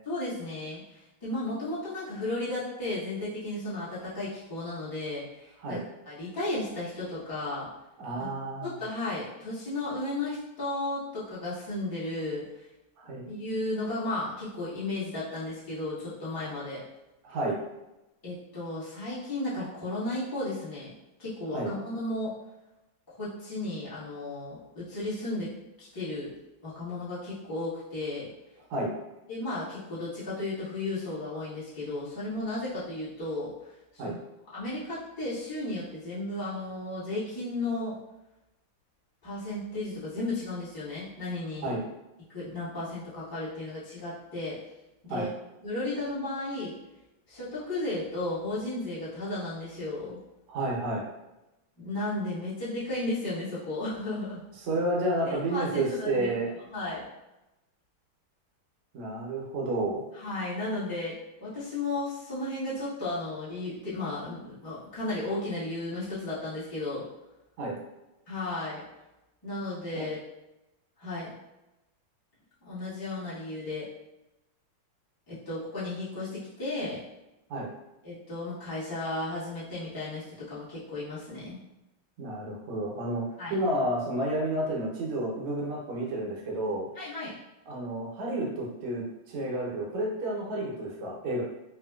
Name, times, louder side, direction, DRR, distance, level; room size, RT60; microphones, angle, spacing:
voice 1, 0.0-7.7 8.6-12.4 13.3-16.8 18.2-20.9 21.2-22.3 23.1-25.5 25.8-26.3 26.6-28.3 29.3-33.5 33.9-34.2 34.5-37.9 39.2-41.8 42.3-44.6 45.1-45.3 45.6-46.7 47.3-50.2 51.8-54.4 55.2-56.3 56.7-57.0 60.1-61.1 61.4-67.0 68.3-68.8 69.4-70.2 71.0-71.3 72.6-73.9 75.3-77.0 78.0-81.6 83.4-83.5 86.9-87.3, left 2 dB, 15° left, -11 dB, 0.7 m, -34 dB
voice 2, 8.0-8.8 13.0-13.2 16.4-16.5 17.2-17.6 21.5-21.7 28.7-28.9 34.0-34.2 41.6-41.8 45.1-45.3 50.5-51.0 54.6-56.5 58.9-60.0 67.6-67.8 69.9-70.1 77.5-77.7 82.2-83.2 83.5-86.9 87.7-91.4, right 1 dB, 85° right, -3 dB, 1.8 m, -31 dB
4.1 x 2.2 x 2.3 m, 0.96 s
omnidirectional pair, 2.4 m